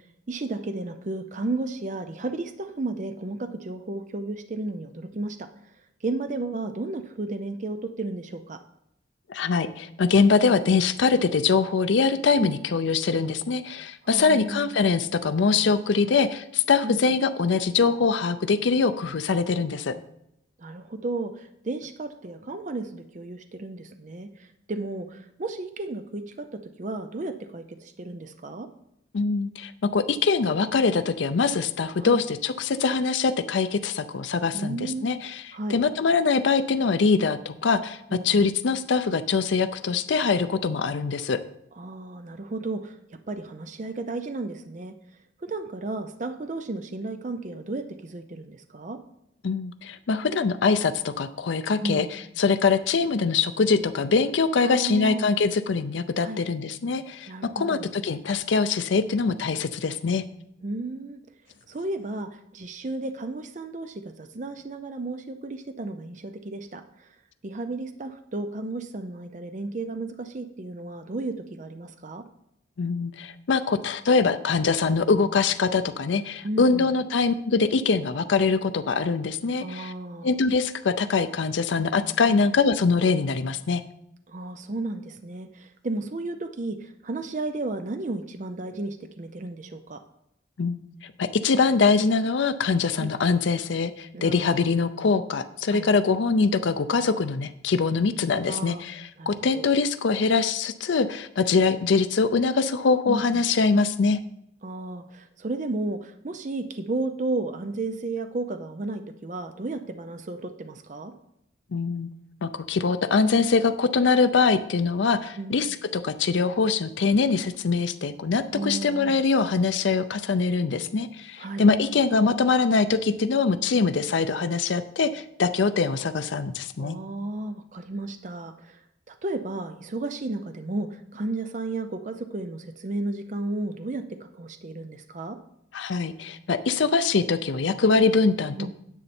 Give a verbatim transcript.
医師だけでなく、看護師やリハビリスタッフまで細かく情報を共有しているのに驚きました。現場ではどんな工夫で連携をとっているんでしょうか？はい。まあ、現場では電子カルテで情報をリアルタイムに共有してるんですね。まあ、さらにカンファレンスとか申し送りでスタッフ全員が同じ情報を把握できるよう工夫されてるんです。なるほど。電子カルテやカンファレンスで共有してるんですね。でも、もし意見が食い違ったときはどうやって解決してるんですか？うん、まあ、こう意見が分かれたときは、まずスタッフ同士で直接話し合って解決策を探うーすんですん、ね。で、はい。まとまらない場合っていうのはリーダーとか、まあ、中立のスタッフが調整役として入ることもあるんです。ああ、なるほど。やっぱり話し合いが大事なんですね。普段からスタッフ同士の信頼関係はどうやって築いてるんですか？うん、まあ、普段の挨拶とか声かけ、うん。それからチームでの食事とか勉強会が信頼関係づくりに役立っはい。てるんですね。なまあ、困ったるほど。時に助け合う姿勢っていうのも大切ですね。うーん。そういえば、実習で看護師さん同士が雑談しながら申し送りしてたのが印象的でした。リハビリスタッフと看護師さんの間で連携が難しいっていうのはどういう時がありますか？うん、まあ、こう例えば患者さんの動かし方とかね、うん。運動のタイミングで意見が分かれることがあるんですあね。転倒リスクが高い患者さんの扱いなんかがその例になりますね。あ、ああ、そうなんですね。でもそういう時、話し合いでは何を一番大事にして決めてるんでしょうか？うん、まあ、一番大事なのは患者さんの安全性で、リハビリの効果、それからご本人とかご家族のね、希望のみっつなんですね。ああ、なこう転倒るほど。リスクを減らしつつ、まあ、自ら自立を促す方法をうん。話し合いますね。ああ、それでも、もし希望と安全性や効果が合わないときは、どうやってバランスをとってますか？うん、まあ、こう希望と安全性が異なる場合っていうのは、うん。リスクとか治療方針を丁寧に説明して、こう納うー得してもらえん。るよう話し合いを重ねるんですね。で、まあ、はい。意見がまとまらない時っていうのは、もうチームで再度話し合って妥協点を探すんですあね。あ、わかりました。例えば、忙しい中でも、患者さんやご家族への説明の時間をどうやって確保しているんですか？はい。まあ、忙しい時は役割分担とうん。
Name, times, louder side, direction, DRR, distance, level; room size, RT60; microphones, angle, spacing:
voice 1, 0.3-5.5 6.0-8.6 12.4-12.5 14.0-14.7 16.0-16.1 16.8-17.0 20.6-26.5 26.8-28.7 32.0-32.2 34.5-35.1 35.5-35.8 38.1-38.4 41.8-43.0 43.3-44.9 45.4-49.0 51.8-52.0 54.6-55.2 56.2-56.4 57.3-57.9 60.6-61.2 61.7-67.1 67.4-72.2 76.4-76.9 79.6-80.3 82.3-82.4 84.3-90.0 92.9-93.1 94.1-94.7 95.7-95.9 98.5-98.8 99.2-99.7 103.1-103.4 104.6-111.1 115.4-115.6 118.5-119.2 121.4-121.7 126.8-128.8 129.1-134.0 134.3-135.4 138.6-138.7, right 2 dB, 40° right, 8 dB, 0.5 m, -33 dB
voice 2, 9.3-19.9 29.1-35.4 35.7-38.0 38.2-41.4 49.4-57.3 57.6-60.2 72.8-79.9 80.2-83.8 90.6-90.8 91.2-104.2 111.7-112.1 112.4-127.0 135.7-138.7, left 4 dB, 75° left, 10 dB, 0.5 m, -23 dB
9.8 x 6.7 x 4.3 m, 0.80 s
head